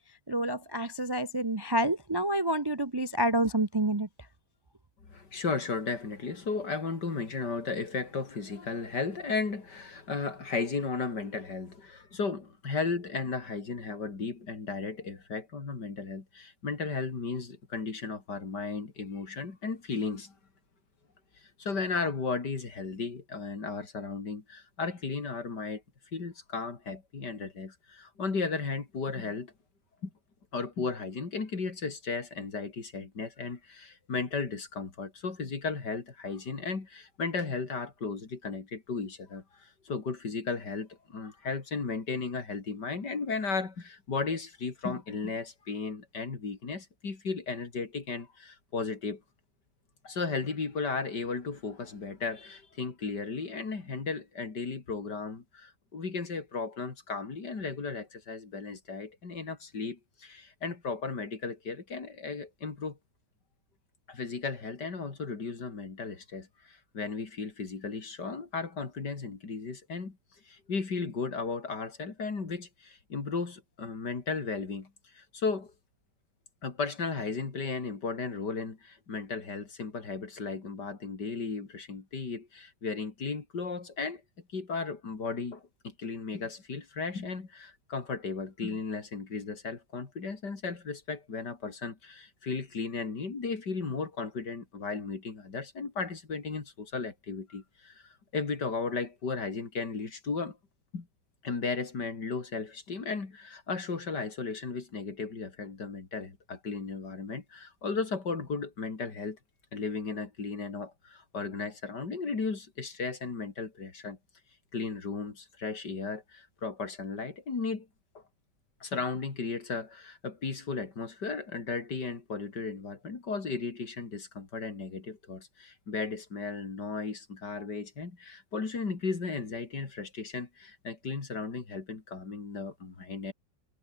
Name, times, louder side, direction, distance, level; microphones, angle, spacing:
voice 1, 0.3-4.1, right 1 dB, 20° right, 0.7 m, -28 dB
voice 2, 5.1-20.3 21.6-25.8 26.1-29.5 30.0-30.1 30.5-49.2 50.0-63.0 64.1-70.2 70.5-75.7 76.6-84.2 84.5-100.6 100.9-101.1 101.4-109.4 109.7-114.2 114.7-117.9 118.8-133.3, left 4 dB, 65° left, 3.7 m, -35 dB
omnidirectional pair, 1.9 m